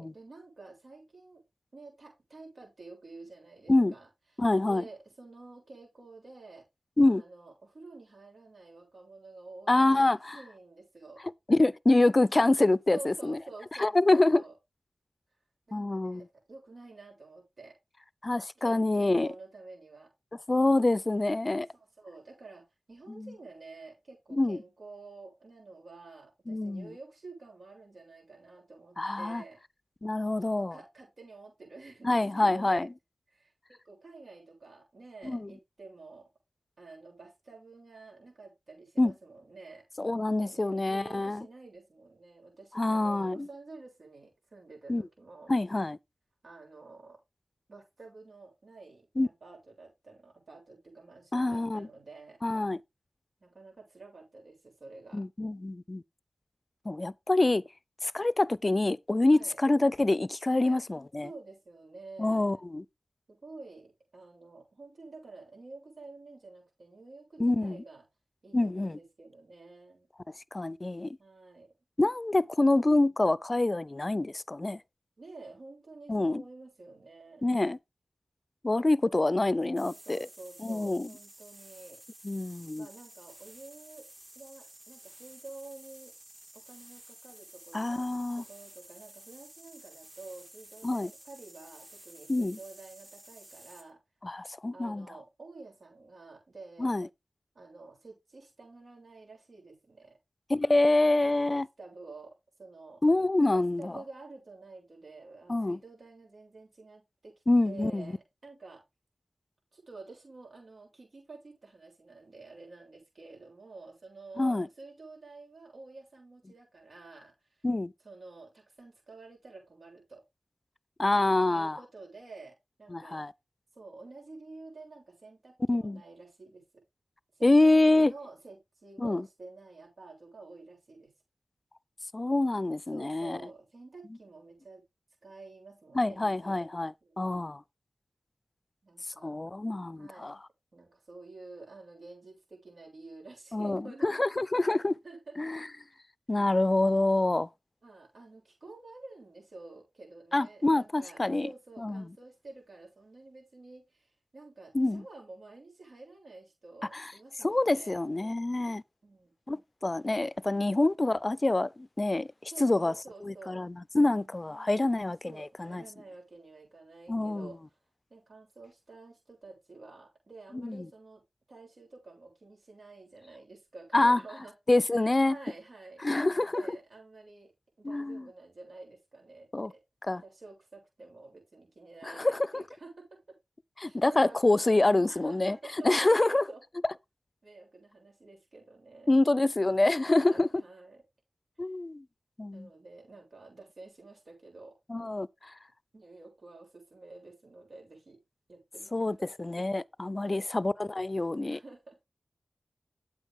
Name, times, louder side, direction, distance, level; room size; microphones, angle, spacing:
voice 1, 0.0-1.4 1.7-4.1 4.6-6.7 7.0-11.2 12.9-14.5 15.7-17.8 18.6-20.1 21.7-29.6 30.4-32.9 33.3-36.3 36.8-39.8 40.4-45.5 46.4-47.2 47.7-52.4 53.4-55.2 59.3-59.6 60.5-60.8 61.2-62.6 63.3-68.0 68.4-70.1 71.2-71.7 75.2-77.5 79.0-79.2 79.8-82.0 82.8-86.1 86.5-88.1 88.4-94.0 94.7-96.9 97.5-100.2 101.2-103.0 103.5-108.8 109.7-117.3 118.0-120.2 121.5-123.3 123.7-126.8 127.4-131.1 132.9-134.8 135.2-136.7 137.0-137.2 138.8-139.4 140.0-140.4 140.7-144.1 145.0-145.4 147.8-157.9 158.3-158.6 159.0-159.3 160.5-160.6 162.5-163.7 164.0-164.9 165.2-167.8 168.1-171.2 171.5-174.5 174.9-179.8 180.2-183.4 183.8-184.7 185.1-186.6 187.4-189.4 190.1-191.0 192.5-194.8 195.9-198.2 198.5-199.5 200.2-200.4 201.5-202.0, right 3 dB, 70° right, 7.6 m, -50 dB
voice 2, 4.4-4.8 7.0-7.2 9.7-10.4 11.5-13.4 13.8-14.4 15.7-16.2 18.2-19.3 20.5-21.7 23.2-23.3 24.3-24.6 26.5-26.9 29.0-29.4 30.0-30.7 32.0-32.9 35.2-35.5 39.0-39.1 40.0-41.4 42.7-43.5 44.9-45.0 45.5-46.0 49.2-49.3 51.3-51.9 52.4-52.8 55.1-56.0 56.9-57.6 58.0-61.3 62.2-62.8 67.4-67.8 68.5-69.0 70.5-71.2 72.0-74.8 76.1-76.4 77.4-77.8 78.6-80.2 80.6-81.1 82.2-82.9 87.7-88.4 90.8-91.1 92.3-92.6 94.2-95.1 96.8-97.1 100.5-101.6 103.0-103.9 105.5-105.8 107.5-108.1 114.4-114.7 117.6-117.9 121.0-121.8 122.9-123.3 125.7-126.0 127.4-128.1 129.0-129.2 132.1-133.4 136.0-137.6 139.2-140.4 143.5-145.0 145.4-145.6 146.3-147.5 150.3-151.5 151.8-152.0 154.7-155.0 156.9-157.1 157.4-158.8 159.5-162.9 163.3-165.8 167.1-167.5 170.5-170.9 173.9-174.2 174.7-175.4 176.0-176.6 177.8-178.3 179.5-179.7 180.0-180.2 182.0-182.6 183.8-185.6 185.8-186.4 189.1-190.6 191.6-192.0 192.4-192.7 194.9-195.3 198.9-201.6, left 2 dB, 40° left, 0.4 m, -26 dB
sound 1, 79.8-93.9, right 1 dB, 35° right, 3.1 m, -53 dB
9.0 x 8.0 x 3.6 m
cardioid pair, 45°, 0 cm